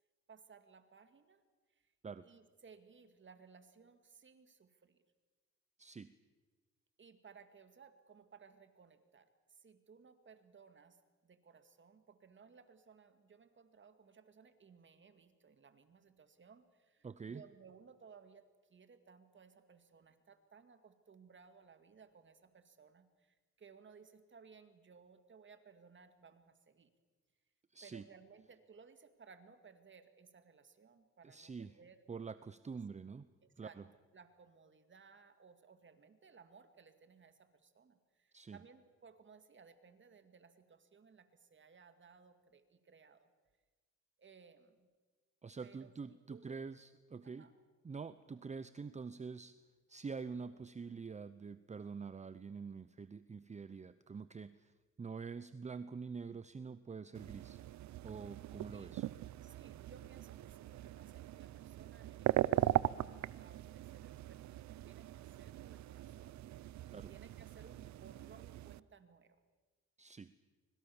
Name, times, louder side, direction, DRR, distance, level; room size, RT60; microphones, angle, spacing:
voice 1, 0.3-1.4 1.7-1.9 2.2-5.0 7.0-11.0 11.2-18.4 18.7-26.9 27.8-32.0 33.4-43.3 44.2-44.9 45.6-46.6 47.2-47.5 58.7-59.0 59.4-69.4, right 5 dB, 40° right, 9 dB, 2.3 m, -61 dB
voice 2, 5.8-6.1 17.0-17.4 27.7-28.0 31.2-31.7 32.1-33.3 33.6-33.8 38.3-38.6 45.4-47.4 47.8-49.5 49.9-54.7 55.0-57.6 58.0-59.1 66.9-67.1 70.0-70.3, right 5 dB, 25° right, 14 dB, 0.7 m, -46 dB
sound 1, 57.1-68.8, right 13 dB, 65° right, 0.6 m, -40 dB
24.5 x 22.0 x 7.2 m, 1.4 s
cardioid pair, 90°, 30 cm